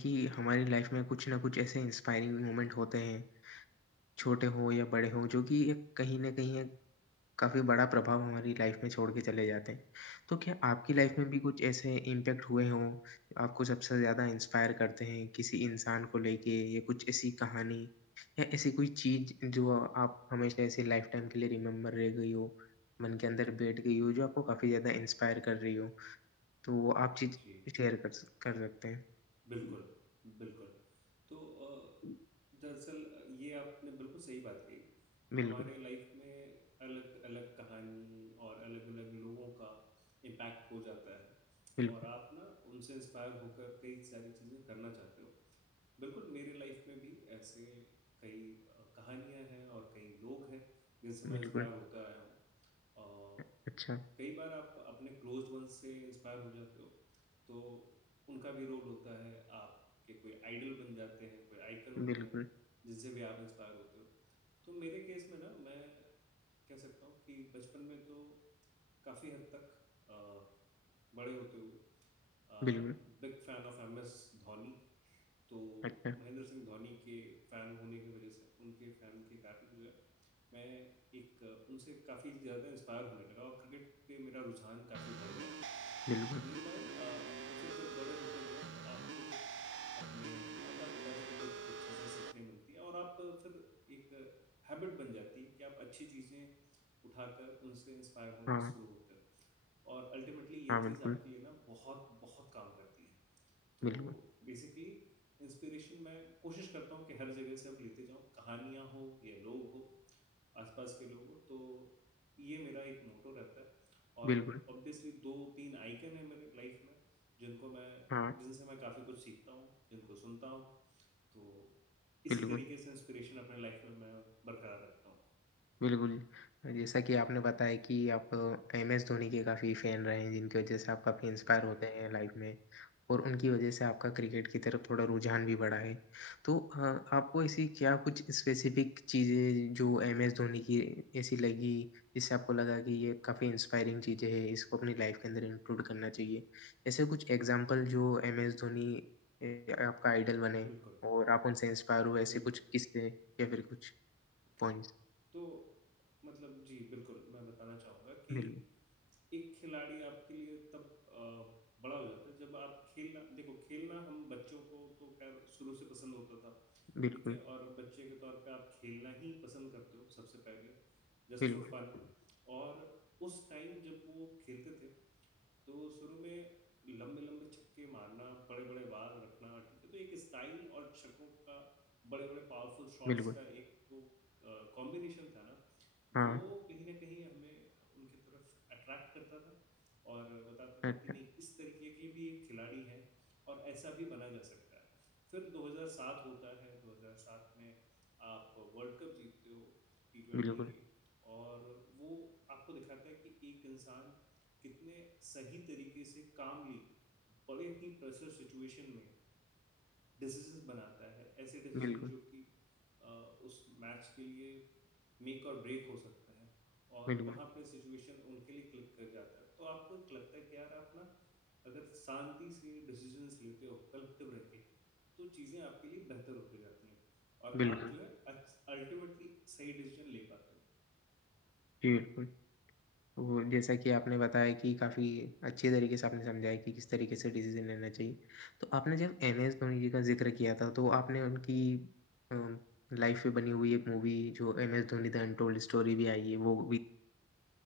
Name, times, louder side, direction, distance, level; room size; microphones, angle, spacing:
voice 1, 0.0-3.6 4.2-6.8 7.4-17.9 18.2-22.5 23.0-26.2 26.6-27.4 27.7-29.0 32.0-32.2 35.3-35.6 41.8-41.9 51.2-51.7 53.8-54.0 62.0-62.5 72.6-72.9 75.8-76.2 86.1-86.4 98.5-98.7 100.7-101.2 103.8-104.1 114.2-114.6 118.1-118.3 122.3-122.6 125.8-141.9 142.1-149.0 149.4-150.7 151.0-153.1 153.4-153.9 154.6-154.9 158.3-158.5 167.0-167.4 171.4-171.6 183.1-183.3 186.1-186.4 190.8-191.0 200.3-200.7 211.7-212.1 217.1-217.4 227.5-227.9 231.8-232.3 233.2-241.9 242.3-242.6 242.9-246.8, left 4 dB, 65° left, 0.6 m, -35 dB
voice 2, 10.9-11.2 27.4-27.6 29.5-29.9 30.2-30.8 31.3-32.0 32.5-34.9 35.4-39.8 40.2-41.3 41.8-45.3 46.0-47.9 48.2-50.6 51.0-52.3 52.9-53.5 54.2-56.9 57.5-57.9 58.3-59.8 60.1-62.4 62.8-64.1 64.6-66.1 66.7-68.4 69.0-69.8 70.1-70.5 71.1-71.8 72.5-74.8 75.0-75.2 75.5-79.9 80.5-83.8 84.1-85.5 85.8-85.9 86.4-89.4 90.0-94.3 94.6-96.5 97.1-99.2 99.8-103.1 103.8-105.0 105.4-110.2 110.5-111.9 112.4-113.7 114.2-117.0 117.4-120.7 121.0-121.1 121.3-121.7 122.2-125.2 131.4-131.8 150.5-151.0 152.1-152.6 154.6-154.7 155.3-155.8 156.2-158.5 159.3-166.5 167.1-170.7 171.3-171.9 172.5-174.9 175.7-176.6 176.8-179.7 179.9-181.7 182.0-183.6 183.9-184.1 184.4-185.6 186.1-188.4 188.7-189.5 190.0-193.0 193.5-194.8 195.3-197.7 198.2-199.7 200.1-200.8 201.2-204.2 204.6-206.9 207.5-209.1 210.2-212.5 213.0-214.7 215.2-216.5 216.9-221.1 221.6-224.6 225.2-227.0 227.4-230.6 239.2-239.5, right 1 dB, 40° right, 3.3 m, -51 dB
sound 1, 84.9-92.3, right 6 dB, 65° right, 0.5 m, -46 dB
15.0 x 13.0 x 5.9 m
head